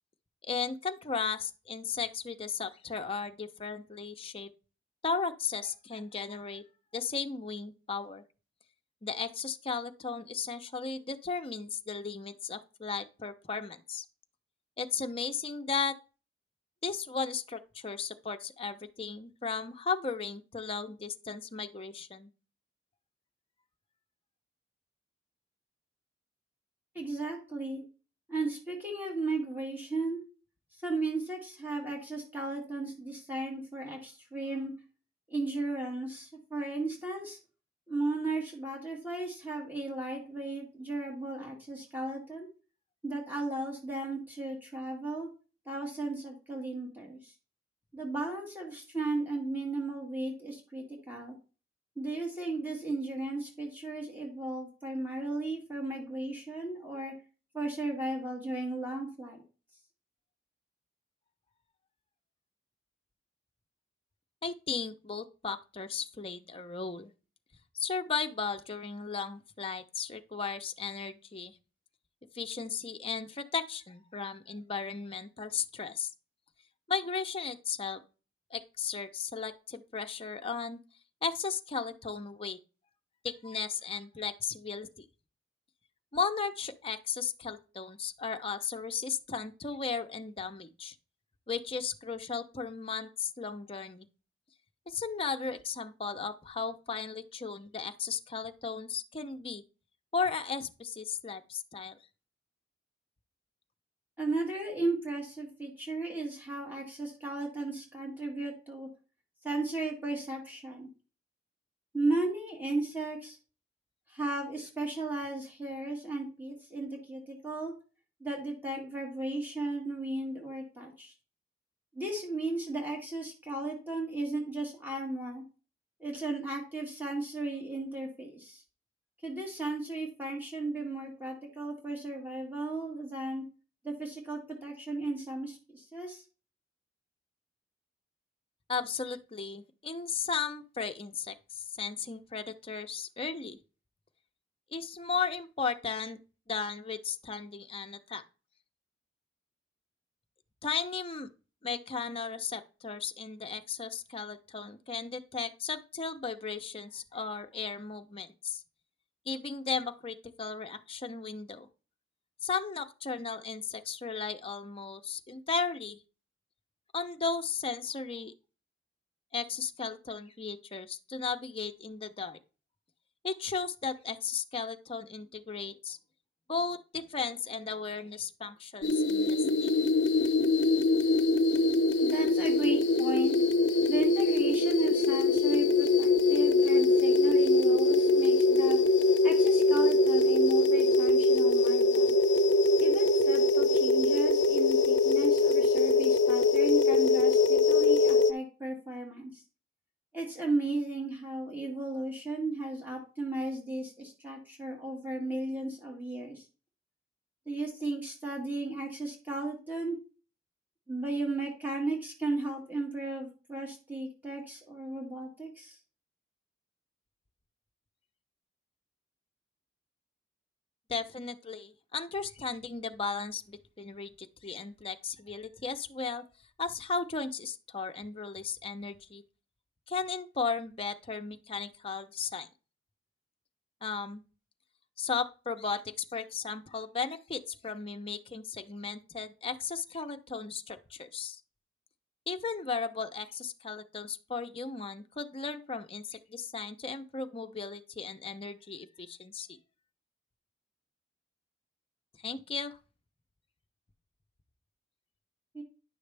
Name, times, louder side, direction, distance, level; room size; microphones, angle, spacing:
voice 1, 0.4-4.5 5.0-6.6 6.9-8.2 9.0-14.0 14.8-16.0 16.8-22.3 64.4-67.1 67.7-71.6 72.3-76.1 76.9-78.0 78.5-80.8 81.2-82.6 83.2-85.0 86.1-90.9 91.5-94.1 94.9-99.6 100.1-102.0 138.7-143.6 144.7-146.2 146.5-148.2 150.6-151.3 151.6-158.6 159.3-161.7 162.4-166.0 166.9-168.3 169.3-172.4 173.2-176.0 176.5-179.7 220.9-226.3 226.6-229.2 229.9-232.5 233.8-234.2 235.0-241.4 242.3-249.6 252.2-252.8, left 5 dB, 30° left, 0.7 m, -35 dB
voice 2, 26.9-27.8 28.3-30.2 30.7-34.7 35.3-37.4 37.9-42.5 43.0-45.3 45.7-47.3 47.9-51.4 52.0-57.1 57.5-59.4 104.2-108.9 109.4-110.9 111.9-113.4 114.1-117.7 118.2-121.1 121.9-125.4 126.0-128.6 129.2-133.4 133.8-136.2 182.0-183.4 183.9-188.8 189.2-192.2 192.8-199.4 200.1-206.4 207.5-210.0 210.9-215.8 255.5-255.6, right 2 dB, 10° right, 2.0 m, -35 dB
Naquadach reactor going faster, 178.8-198.3, left 3 dB, 85° left, 0.6 m, -23 dB
10.5 x 6.2 x 3.4 m
head